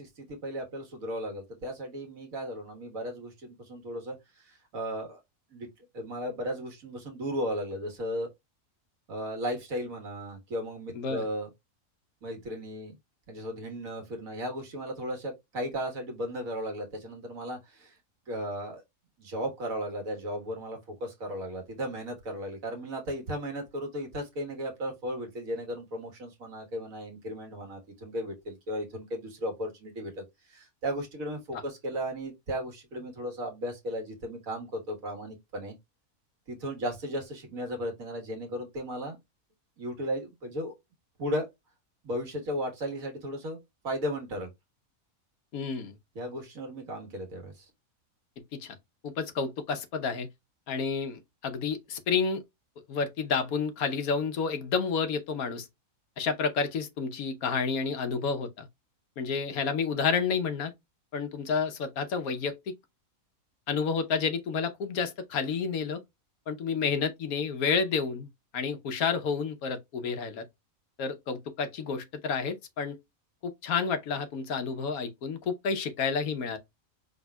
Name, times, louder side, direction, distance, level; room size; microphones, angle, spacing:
voice 1, 0.0-5.2 5.5-5.7 5.9-8.3 9.1-11.5 12.2-13.0 13.3-17.9 18.3-18.8 19.2-35.7 36.5-39.2 39.8-40.7 41.2-41.5 42.0-43.6 43.8-44.5 46.2-47.7, equal, 70° right, 1.9 m, -35 dB
voice 2, 45.5-46.0 48.5-48.8 49.0-50.3 50.7-52.4 52.9-55.7 56.2-58.7 59.2-60.7 61.1-62.7 63.7-66.0 66.5-68.3 68.5-70.4 71.0-73.0 73.4-76.6, left 5 dB, 90° left, 1.3 m, -30 dB
5.1 x 3.6 x 2.3 m
omnidirectional pair, 1.5 m